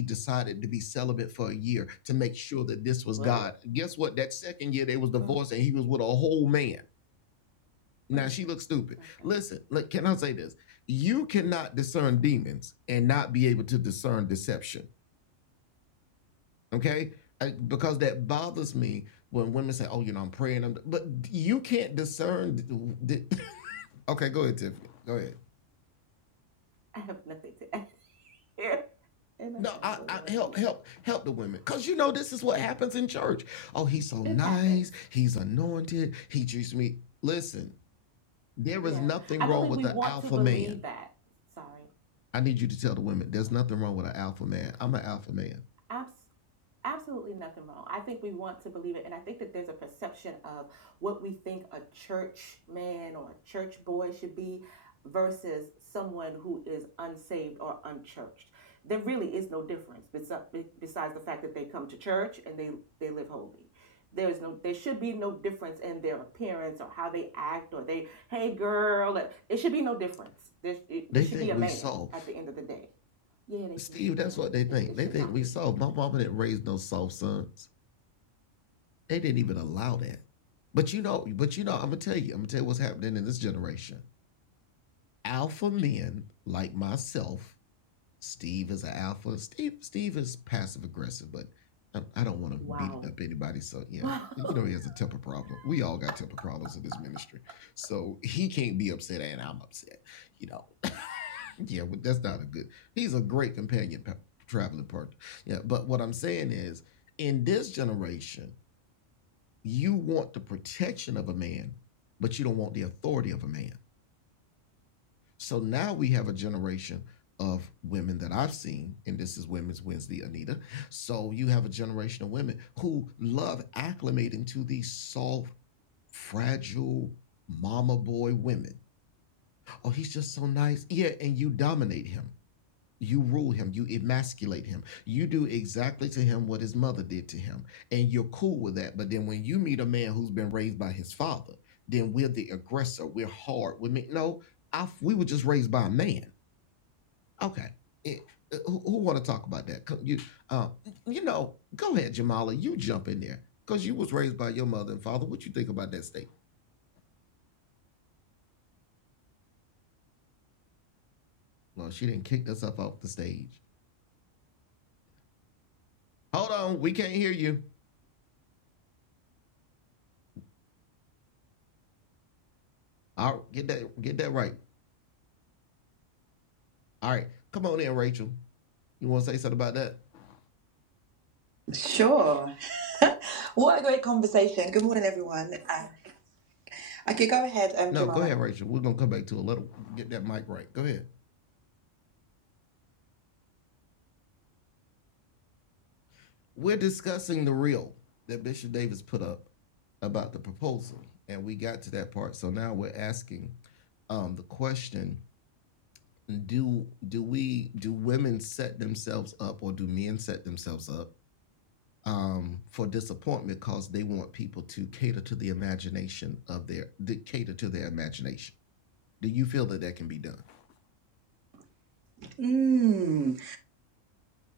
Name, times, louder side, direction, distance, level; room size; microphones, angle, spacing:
voice 1, 0.0-6.8 8.1-14.8 16.7-25.4 29.6-37.7 38.6-40.8 42.3-45.6 71.1-72.3 73.8-77.7 79.1-80.2 80.7-84.0 85.2-87.5 88.2-91.5 91.9-94.1 94.4-104.2 104.5-106.8 107.2-108.5 109.6-111.7 112.2-113.8 115.4-117.0 117.4-125.5 126.1-127.2 127.5-128.7 129.7-132.3 133.0-141.6 141.9-146.3 147.4-147.7 148.0-148.2 148.5-151.5 151.8-153.4 153.7-156.2 161.8-163.5 166.3-167.6 173.2-174.6 177.0-178.4 179.0-180.4 187.9-191.1 196.6-197.9 198.3-199.4 200.0-203.6 204.1-205.2 206.3-211.1 212.0-218.5 219.2-220.6, left 11 dB, 70° left, 0.9 m, -31 dB
voice 2, 3.2-3.5 5.2-5.4 8.1-8.3 26.9-27.9 28.2-28.9 29.4-30.5 34.2-34.8 38.8-39.1 39.4-41.1 41.6-41.9 45.9-46.1 46.8-63.5 63.8-70.3 70.6-72.8 73.5-74.3 75.0-75.5 92.6-93.1 94.0-94.9 95.5-95.7 96.9-97.0, right 3 dB, 55° right, 1.4 m, -35 dB
voice 3, 181.7-186.1 186.7-188.3 222.2-223.6, right 5 dB, 70° right, 1.5 m, -26 dB
8.0 x 5.4 x 2.4 m
omnidirectional pair, 1.3 m